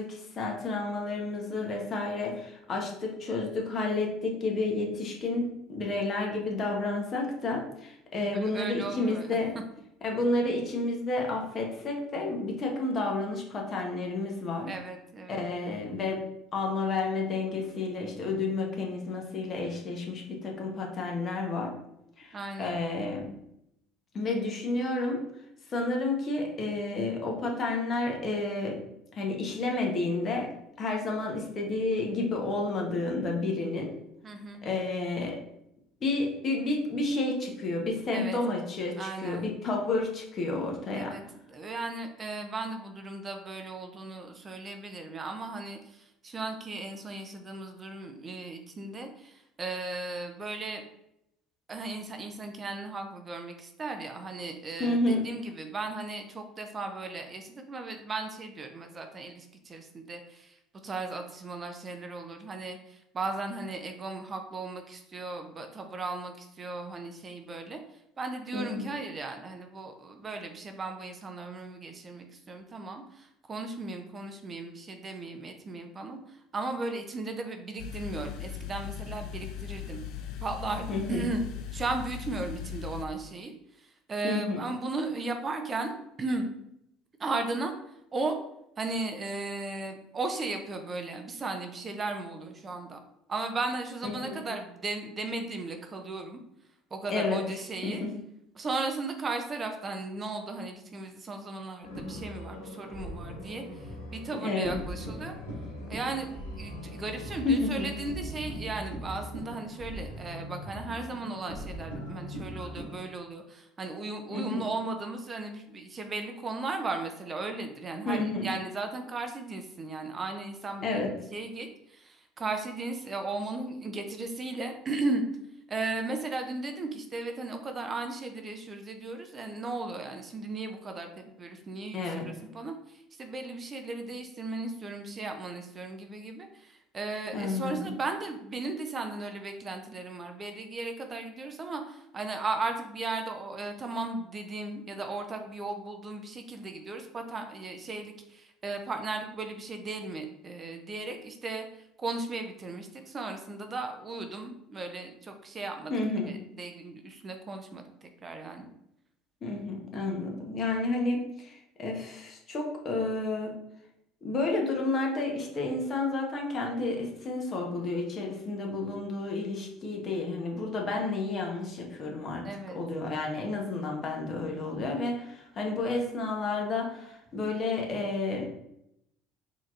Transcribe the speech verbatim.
kişisel travmalarımızı vesaire aştık, çözdük, hallettik gibi yetişkin bireyler gibi davransak da e, bunları Öyle içimizde e, bunları içimizde affetsek de bir takım davranış paternlerimiz var. Evet, evet. E, ve alma verme dengesiyle, işte ödül mekanizmasıyla eşleşmiş bir takım paternler var. Aynen. E, ve düşünüyorum, sanırım ki e, o paternler e, hani işlemediğinde, her zaman istediği gibi olmadığında birinin hı hı. E, bir, bir bir bir şey çıkıyor, bir semptom evet. açığa çıkıyor, Aynen. bir tavır çıkıyor ortaya. Evet, yani e, ben de bu durumda böyle olduğunu söyleyebilirim ya, ama hani şu anki en son yaşadığımız durum e, içinde e, böyle insan insan kendini haklı görmek ister ya, hani e, dediğim gibi ben hani çok defa böyle yaşadım ve ben şey diyorum, zaten ilişki içerisinde bu tarz atışmalar şeyler olur. Hani bazen hani egom haklı olmak istiyor, tavır almak istiyor, hani şey böyle. Ben de diyorum ki hayır, yani hani bu böyle bir şey, ben bu insanla ömrümü geçirmek istiyorum, tamam. Konuşmayayım, konuşmayayım, bir şey demeyeyim, etmeyeyim falan. Ama böyle içimde de biriktirmiyorum. Eskiden mesela biriktirirdim. Patlardım. Şu an büyütmüyorum içimde olan şeyi. Ee, ben bunu yaparken ardına o hani e, o şey yapıyor böyle. Bir saniye, bir şeyler mi oluyor şu anda? Ama ben de şu zamana kadar de, demediğimle kalıyorum. O kadar evet. Hoca şeyi. Sonrasında karşı taraftan ne oldu, hani ilişkimizde son zamanlarda bir şey mi var, bir sorun mu var diye bir tavırla evet. yaklaşılıyor. Yani garipsiyorum. Dün söylediğinde şey, yani aslında hani şöyle e, bak hani her zaman olan şeyler dedim. Hani şöyle oluyor, böyle oluyor. Hani uyum, uyumlu olmadığımız hani şey belli konular var mesela, öyledir. Yani her, yani zaten karşı cinssin, yani aynı insan bir evet. şeye git. Karşı cins e, olmanın getirisiyle Ee, mesela dün dedim ki işte evet hani o kadar aynı şeyleri yaşıyoruz, ediyoruz. Yani ne oluyor yani, şimdi niye bu kadar tepki veriyorsun, niye yükseliyorsun evet. falan. İşte belli bir şeyleri değiştirmeni istiyorum, bir şey yapmanı istiyorum gibi gibi. Ee, sonrasında ben de, benim de senden öyle beklentilerim var. Belli bir yere kadar gidiyoruz ama hani artık bir yerde e, tamam dediğim ya da ortak bir yol bulduğum bir şekilde gidiyoruz. Pater, şeylik, e, partnerlik böyle bir şey değil mi e, diyerek işte konuşmayı bitirmiştik. Sonrasında da uyudum. Böyle çok şey yapmadık. Hı hı. De, üstüne konuşmadık tekrar yani. Hı hı, anladım. Yani hani çok e, böyle durumlarda işte insan zaten kendisini sorguluyor. İçerisinde bulunduğu ilişkiyi değil. Hani burada ben neyi yanlış yapıyorum artık evet. oluyor. Yani en azından ben de öyle oluyor ve hani bu esnalarda böyle e,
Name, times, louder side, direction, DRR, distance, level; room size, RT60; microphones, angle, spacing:
voice 1, 0.0-9.6 10.0-14.7 15.3-21.8 22.2-23.3 24.1-25.2 25.7-28.8 29.1-30.5 30.8-33.9 34.6-35.4 36.0-41.2 54.8-55.3 68.5-68.9 80.9-81.3 84.2-84.6 94.0-94.4 97.1-97.4 97.8-98.1 104.4-104.8 107.4-107.9 114.3-114.6 118.0-118.5 120.8-121.1 131.9-132.3 137.3-137.9 155.9-156.4 159.4-163.6 164.2-172.5 172.8-178.5, left 3 dB, 40° left, 0 dB, 1.0 m, -31 dB
voice 2, 8.4-9.4 14.7-15.4 22.3-22.8 34.2-34.6 38.1-38.4 39.0-39.5 40.9-41.2 41.5-50.8 51.7-67.8 68.2-80.0 80.4-81.4 81.7-86.5 87.2-88.4 88.8-93.0 93.3-96.4 96.9-98.0 98.6-105.3 105.9-106.3 106.6-121.0 121.3-125.2 125.7-155.9 156.3-158.7 172.4-172.8, right 3 dB, 35° right, 5 dB, 0.6 m, -36 dB
sound 1, 77.8-83.0, left 9 dB, 65° left, 0.4 m, -39 dB
sound 2, 101.8-113.0, equal, 90° left, 1.0 m, -40 dB
4.2 x 2.9 x 2.5 m, 0.79 s
hypercardioid pair, 65°, 0 cm